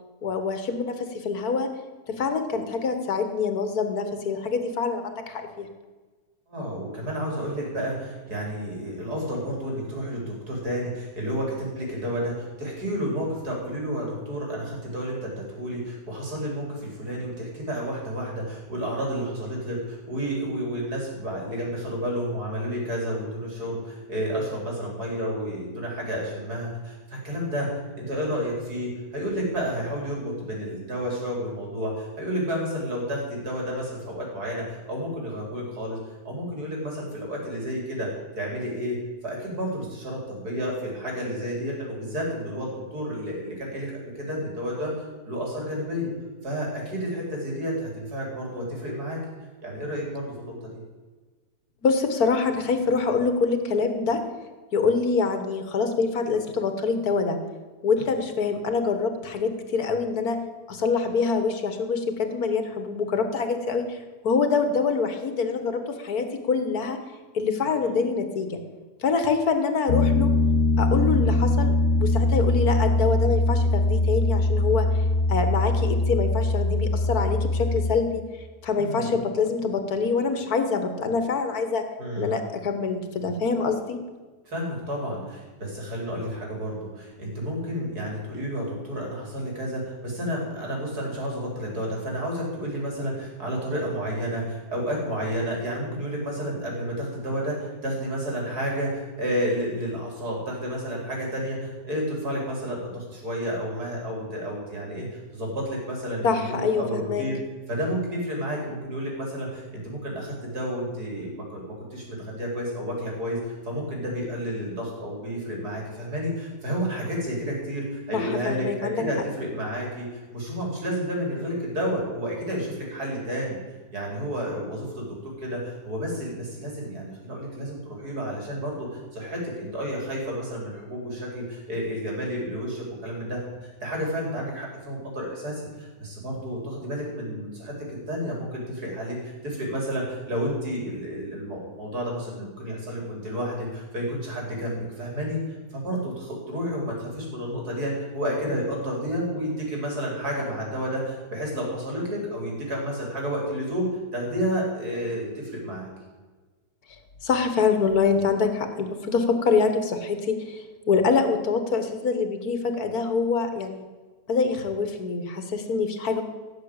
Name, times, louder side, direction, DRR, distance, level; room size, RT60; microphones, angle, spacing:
voice 1, 0.2-1.7 2.1-5.7 51.8-54.2 54.7-57.4 57.8-60.4 60.7-64.0 64.2-67.0 67.3-68.6 69.0-70.3 70.8-71.7 72.0-74.9 75.3-78.2 78.6-81.8 82.2-84.0 106.2-107.3 118.1-119.1 157.2-163.9 164.3-166.2, left 5 dB, 75° left, 8 dB, 2.0 m, -25 dB
voice 2, 6.5-36.0 36.3-38.1 38.4-39.0 39.2-46.1 46.4-49.2 49.6-50.6 78.8-79.1 82.0-82.4 84.5-107.4 107.7-113.4 113.6-123.6 123.9-137.7 138.1-145.4 145.7-155.9, equal, 90° right, -1 dB, 5.1 m, -31 dB
Piano, 69.9-78.0, left 2 dB, 50° left, 0.8 m, -22 dB
16.5 x 7.7 x 8.9 m, 1.3 s
omnidirectional pair, 1.6 m